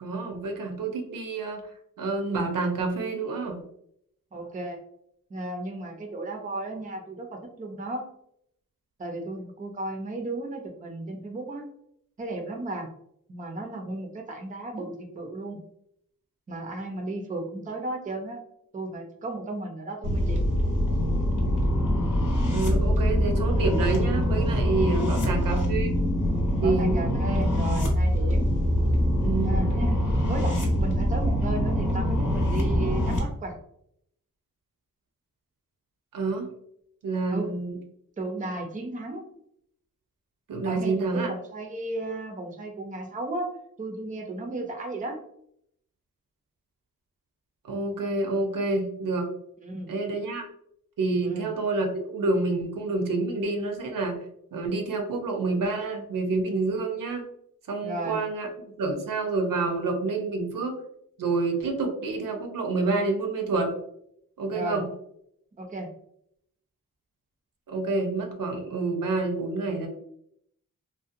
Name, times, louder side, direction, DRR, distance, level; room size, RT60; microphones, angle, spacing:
voice 1, 0.0-1.6 2.0-3.6 22.5-25.9 26.6-26.9 29.2-29.7 36.1-36.5 37.0-37.8 40.5-41.3 47.6-49.3 49.9-50.5 51.0-54.2 54.5-57.2 57.7-58.5 58.8-60.8 61.2-63.7 64.4-64.9 67.7-69.9, right 3 dB, 75° right, 3 dB, 0.6 m, -28 dB
voice 2, 4.3-4.8 5.3-8.0 9.0-11.6 12.2-12.9 13.3-15.6 16.5-18.4 18.7-20.4 25.0-25.6 26.6-28.5 29.4-30.0 30.2-33.5 37.3-37.5 38.2-39.2 40.7-43.5 43.8-45.2 49.6-49.9 51.2-51.5 57.8-58.2 64.5-64.8 65.6-65.9, right 2 dB, 25° right, 4 dB, 0.4 m, -34 dB
sound 1, 20.0-33.2, equal, 65° left, 0.8 m, -24 dB
2.7 x 2.1 x 2.4 m, 0.72 s
wide cardioid pair, 80°, 33 cm